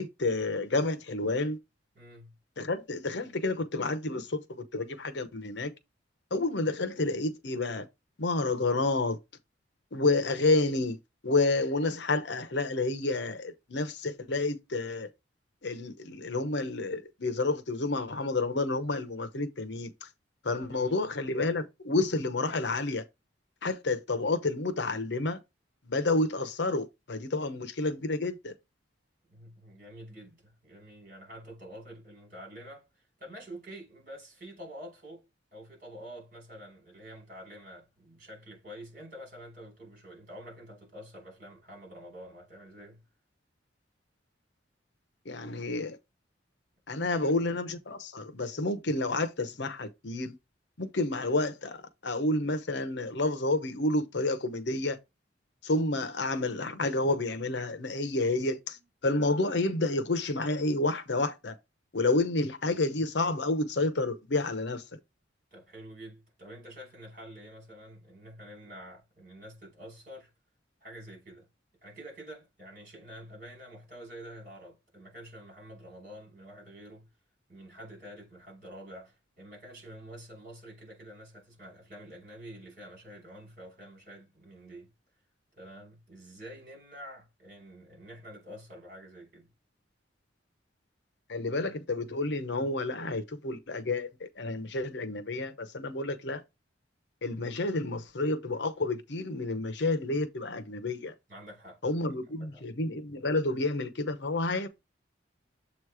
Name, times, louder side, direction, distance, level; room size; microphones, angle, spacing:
voice 1, 0.0-1.6 2.6-5.7 6.3-7.9 8.2-9.2 9.9-11.0 11.2-15.1 15.6-19.9 20.4-23.0 23.6-25.4 25.8-28.5 45.3-46.0 46.9-50.3 50.8-55.0 55.6-58.8 59.0-61.5 61.9-64.8 91.3-96.4 97.2-101.1 101.8-104.7, left 2 dB, 65° left, 0.9 m, -30 dB
voice 2, 1.9-2.3 20.7-21.0 29.3-32.8 33.2-35.2 35.5-43.0 47.1-47.3 65.5-70.3 70.8-71.5 71.8-77.1 77.5-84.9 85.6-89.5 101.3-101.8 102.4-102.6, equal, 45° right, 4.8 m, -48 dB
7.3 x 3.1 x 4.8 m
head